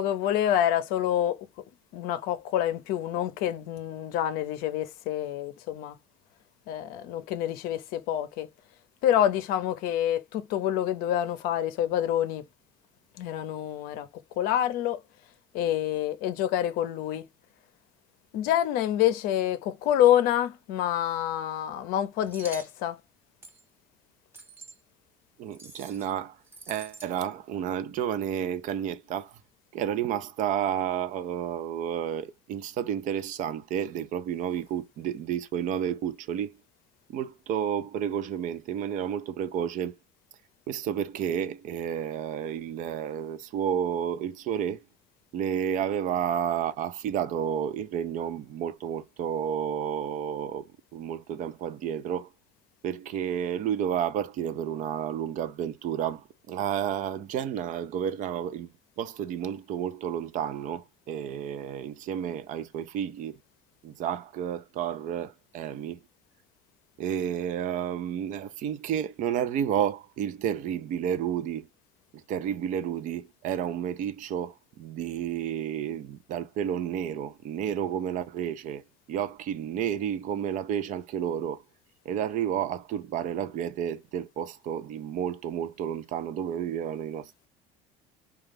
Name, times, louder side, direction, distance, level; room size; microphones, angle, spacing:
voice 1, 0.0-1.5 1.9-6.0 6.7-8.5 9.0-12.4 13.2-14.1 14.4-15.0 15.5-17.3 18.3-23.0, left 11 dB, 70° left, 0.5 m, -27 dB
sound 1, 22.3-22.7 23.4-23.6 24.3-24.8 25.5-26.1 26.4-27.1, right 2 dB, 15° right, 0.8 m, -46 dB
voice 2, 25.4-26.4 26.7-29.4 29.7-36.6 37.1-40.0 40.7-44.8 45.3-50.6 50.9-52.3 52.8-58.7 59.0-63.4 63.8-66.0 67.0-71.7 72.1-78.8 79.1-81.6 82.1-87.3, right 9 dB, 55° right, 0.5 m, -31 dB
2.4 x 2.3 x 3.2 m
supercardioid pair, 95°, 16 cm